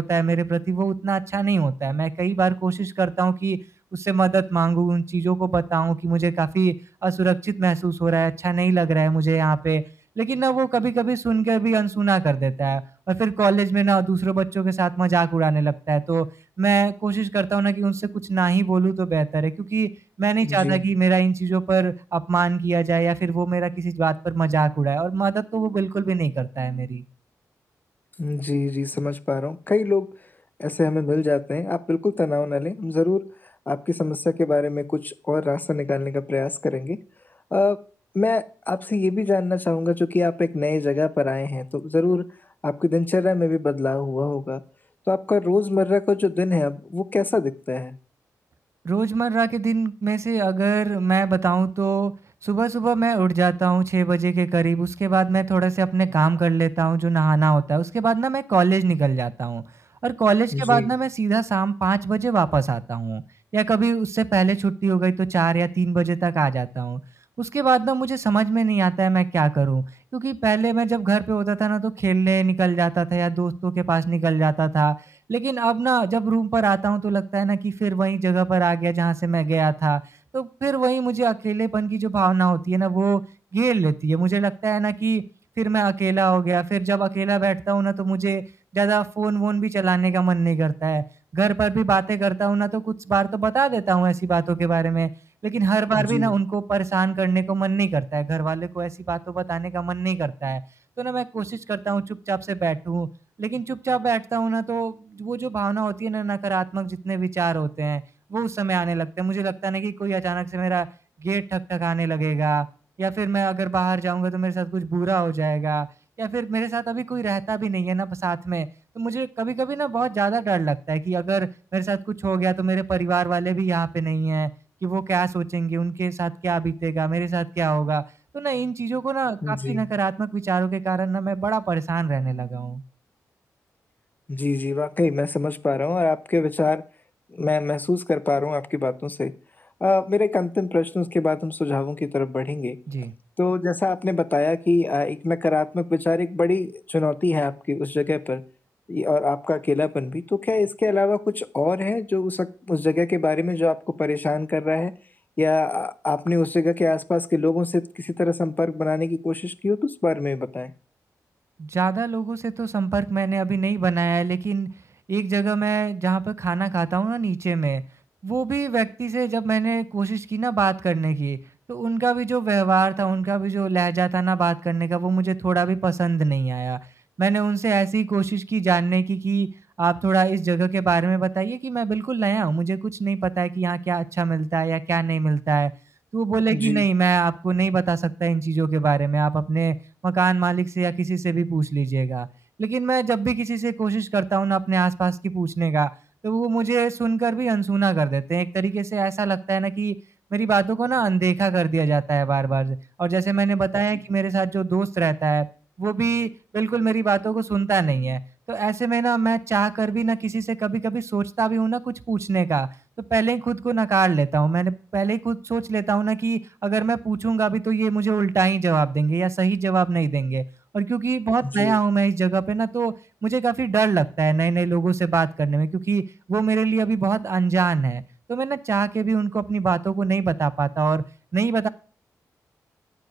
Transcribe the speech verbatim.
होता है मेरे प्रति वो उतना अच्छा नहीं होता है। मैं कई बार कोशिश करता हूँ कि उससे मदद माँगूँ, उन चीज़ों को बताऊँ कि मुझे काफ़ी असुरक्षित महसूस हो रहा है, अच्छा नहीं लग रहा है मुझे यहाँ पे। लेकिन ना वो कभी-कभी सुनकर भी अनसुना कर देता है और फिर कॉलेज में ना दूसरे बच्चों के साथ मज़ाक उड़ाने लगता है। तो मैं कोशिश करता हूँ ना कि उनसे कुछ ना ही बोलूँ तो बेहतर है, क्योंकि मैं नहीं चाहता जी, कि मेरा इन चीज़ों पर अपमान किया जाए या फिर वो मेरा किसी बात पर मज़ाक उड़ाए, और मदद तो वो बिल्कुल भी नहीं करता है मेरी। जी, जी, समझ पा रहा हूँ। कई लोग ऐसे हमें मिल जाते हैं। आप बिल्कुल तनाव ना लें, हम ज़रूर आपकी समस्या के बारे में कुछ और रास्ता निकालने का प्रयास करेंगे। अ, मैं आपसे ये भी जानना चाहूँगा, चूँकि आप एक नई जगह पर आए हैं, तो ज़रूर आपकी दिनचर्या में भी बदलाव हुआ होगा। तो आपका रोज़मर्रा का जो दिन है अब, वो कैसा दिखता है? रोज़मर्रा के दिन में से अगर मैं बताऊँ तो सुबह-सुबह मैं उठ जाता हूँ छह बजे के करीब, उसके बाद मैं थोड़े-से अपने काम कर लेता हूँ जो नहाना होता है, उसके बाद ना मैं कॉलेज निकल जाता हूँ और कॉलेज के बाद जी, ना मैं सीधा शाम पाँच बजे वापस आता हूँ, या कभी उससे पहले छुट्टी हो गई तो चार या तीन बजे तक आ जाता हूँ। उसके बाद ना मुझे समझ में नहीं आता है मैं क्या करूँ? क्योंकि पहले मैं जब घर पे होता था ना तो खेलने निकल जाता था या दोस्तों के पास निकल जाता था। लेकिन अब ना जब रूम पर आता हूँ तो लगता है ना कि फिर वही जगह पर आ गया जहाँ से मैं गया था। तो फिर वही मुझे अकेलेपन की जो भावना होती है ना वो घेर लेती है। मुझे लगता है ना कि फिर मैं अकेला हो गया, फिर जब अकेला बैठता हूँ ना तो मुझे ज़्यादा फ़ोन-वोन भी चलाने का मन नहीं करता है। घर पर भी बातें करता हूँ ना तो कुछ बार तो बता देता हूँ ऐसी बातों के बारे में, लेकिन हर बार भी जी। ना उनको परेशान करने को मन नहीं करता है, घरवाले को ऐसी बातों बताने का मन नहीं करता है। तो ना मैं कोशिश करता हूँ चुपचाप से बैठूँ, लेकिन चुपचाप बैठता हूँ ना तो वो जो भावना होती है ना, नकारात्मक जितने विचार होते हैं, वो उस समय आने लगते हैं। मुझे लगता है ना कि कोई अचानक से मेरा गेट ठक-ठकाने लगेगा, या फिर मैं अगर बाहर जाऊँगा तो मेरे साथ कुछ बुरा हो जाएगा, या फिर मेरे साथ अभी कोई रहता भी नहीं है ना साथ में। तो मुझे कभी-कभी ना बहुत ज़्यादा डर लगता है कि अगर मेरे साथ कुछ हो गया तो मेरे परिवार वाले भी यहाँ पे नहीं हैं, कि वो क्या सोचेंगे, उनके साथ क्या बीतेगा, मेरे साथ क्या होगा? तो ना इन चीज़ों को ना काफ़ी जी। नकारात्मक विचारों के कारण ना मैं बड़ा परेशान रहने लगा हूँ। जी, जी, वाक़ई मैं समझ पा रहा हूँ और आपके विचार मैं महसूस कर पा रहा हूँ आपकी बातों से। अ, मेरा एक अंतिम प्रश्न, उसके बाद हम सुझावों की तरफ बढ़ेंगे। जी। तो जैसा आपने बताया कि अ, एक नकारात्मक विचार एक बड़ी चुनौती है आपकी उस जगह पर, ये और आपका अकेलापन भी। तो क्या इसके अलावा कुछ और है जो उस वक़्त उस जगह के बारे में जो आपको परेशान कर रहा है? या अ, आपने उस जगह के आस-पास के लोगों से किसी तरह संपर्क बनाने की कोशिश की हो, तो उस बारे में बताएँ? ज़्यादा लोगों से तो संपर्क मैंने अभी नहीं बनाया है, लेकिन एक जगह मैं जहाँ पे खाना खाता हूँ ना नीचे में, वो भी व्यक्ति से जब मैंने कोशिश की ना बात करने की, तो उनका भी जो व्यवहार था, उनका भी जो लहज़ा था ना बात करने का, वो मुझे थोड़ा भी पसंद नहीं आया। मैंने उनसे ऐसी ही कोशिश की जानने की कि आप थोड़ा इस जगह के बारे में बताइए, कि मैं बिल्कुल नया हूँ, मुझे कुछ नहीं पता है कि यहाँ क्या अच्छा मिलता है या क्या नहीं मिलता है। तो वो बोले कि जी। नहीं, मैं आपको नहीं बता सकता इन चीज़ों के बारे में, आप अपने मकान मालिक से या किसी से भी पूछ लीजिएगा। लेकिन मैं जब भी किसी से कोशिश करता हूँ ना अपने आस-पास की पूछने का, तो वो मुझे सुनकर भी अनसुना कर देते हैं। एक तरीके से ऐसा लगता है ना कि मेरी बातों को ना अनदेखा कर दिया जाता है बार-बार। और जैसे मैंने बताया कि मेरे साथ जो दोस्त रहता है, वो भी बिल्कुल मेरी बातों को सुनता नहीं है। तो ऐसे में ना मैं चाह कर भी ना किसी से कभी-कभी सोचता भी हूँ ना कुछ पूछने का, तो पहले ही खुद को नकार लेता हूँ। मैंने पहले ही खुद सोच लेता हूँ ना कि अगर मैं पूछूँगा भी तो ये मुझे उल्टा ही जवाब देंगे या सही जवाब नहीं देंगे। और क्योंकि बहुत नया जी। हूँ मैं इस जगह पे ना, तो मुझे काफ़ी डर लगता है नए-नए लोगों से बात करने में, क्योंकि वो मेरे लिए अभी बहुत अनजान है। तो मैं ना चाह के भी उनको अपनी बातों को नहीं बता पाता, और नहीं बता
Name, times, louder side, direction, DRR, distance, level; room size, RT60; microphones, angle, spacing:
voice 1, 0.0-3.6 3.9-6.7 7.0-9.8 10.2-16.3 16.6-19.9 20.2-27.0 48.8-52.1 52.4-59.6 60.0-63.2 63.5-67.0 67.4-69.8 70.1-75.0 75.3-80.0 80.3-83.2 83.5-85.2 85.6-88.4 88.7-91.0 91.3-95.1 95.4-100.6 101.0-103.1 103.4-108.0 108.3-110.9 111.2-112.7 113.0-115.9 116.2-118.7 119.0-124.5 124.8-128.0 128.3-132.8 142.9-143.1 161.6-164.7 165.1-167.8 168.2-171.4 171.7-176.8 177.2-179.5 179.8-185.7 186.1-189.8 190.0-192.3 192.6-195.9 196.2-200.0 200.3-205.5 205.8-208.2 208.5-212.7 213.1-220.4 220.7-222.9 223.2-226.0 226.3-228.0 228.3-231.0 231.3-231.7, right 5 dB, 45° right, 16 dB, 0.5 m, -22 dB
voice 2, 20.4-20.8 28.2-30.1 30.6-33.2 33.7-37.0 37.5-37.8 38.1-42.2 42.6-44.6 45.1-47.9 60.5-60.9 96.0-96.3 129.4-129.9 134.3-136.8 137.3-139.3 139.8-142.8 143.4-148.4 148.9-154.9 155.4-160.7 186.5-186.8 221.5-221.8, left 3 dB, 25° left, 14 dB, 0.6 m, -23 dB
9.1 x 4.7 x 6.1 m, 0.41 s
cardioid pair, 80°, 7 cm